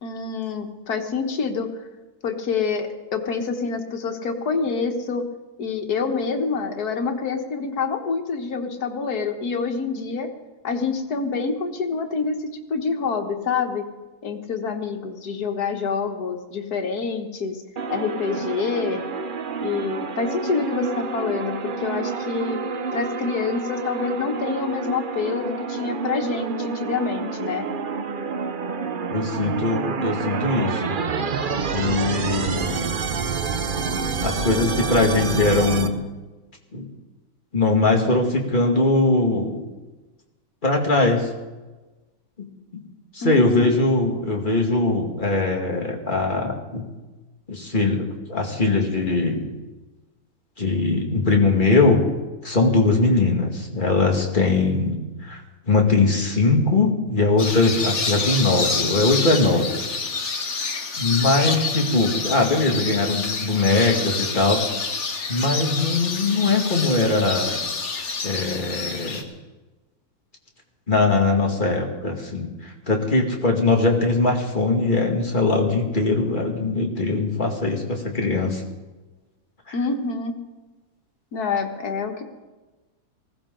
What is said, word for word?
Hum, faz sentido, porque eu penso assim nas pessoas que eu conheço e eu mesma, eu era uma criança que brincava muito de jogo de tabuleiro e hoje em dia a gente também continua tendo esse tipo de hobby, sabe? Entre os amigos, de jogar jogos diferentes, R P G, e faz sentido o que você está falando, porque eu acho que para as crianças talvez não tenha o mesmo apelo do que tinha pra gente antigamente, né? Eu sinto, eu sinto isso. Que as coisas que pra gente eram normais foram ficando pra trás. Sei, eu Uhum. vejo, eu vejo é, a- os filhos, as filhas de, de um primo meu, que são duas meninas. Elas têm, uma tem cinco e a outra acho que já tem nove. Ou é oito ou é nove. Mas, tipo, ah, beleza, ganharam bonecas e tal, mas não, não é como era é, na, na nossa época, assim. Tanto que, tipo, a de nove já tem smartphone e é no celular o dia inteiro. Eu, meu Deus, não faça isso com essa criança. Uhum. É, é o que.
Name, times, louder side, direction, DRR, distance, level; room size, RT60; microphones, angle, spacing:
voice 1, 0.0-1.7 2.2-5.3 5.6-10.3 10.6-13.8 14.2-17.6 17.9-19.0 19.6-22.6 22.9-27.7 43.2-43.7 79.7-80.4 81.3-82.2, left 5 dB, 75° left, 5 dB, 1.9 m, -26 dB
sound 1, 17.8-35.9, right 5 dB, 45° right, 0.7 m, -28 dB
voice 2, 29.1-30.9 31.7-32.9 34.2-36.0 36.7-36.9 37.5-39.7 40.6-41.3 43.1-46.8 47.5-49.5 50.6-52.0 52.4-55.0 55.2-59.8 61.0-64.6 65.3-67.6 68.2-69.2 70.9-78.6 79.7-79.8, left 3 dB, 30° left, 0 dB, 2.2 m, -21 dB
sound 2, 57.4-69.2, left 4 dB, 50° left, 1.6 m, -28 dB
19.5 x 16.0 x 3.8 m, 1.2 s
omnidirectional pair, 1.7 m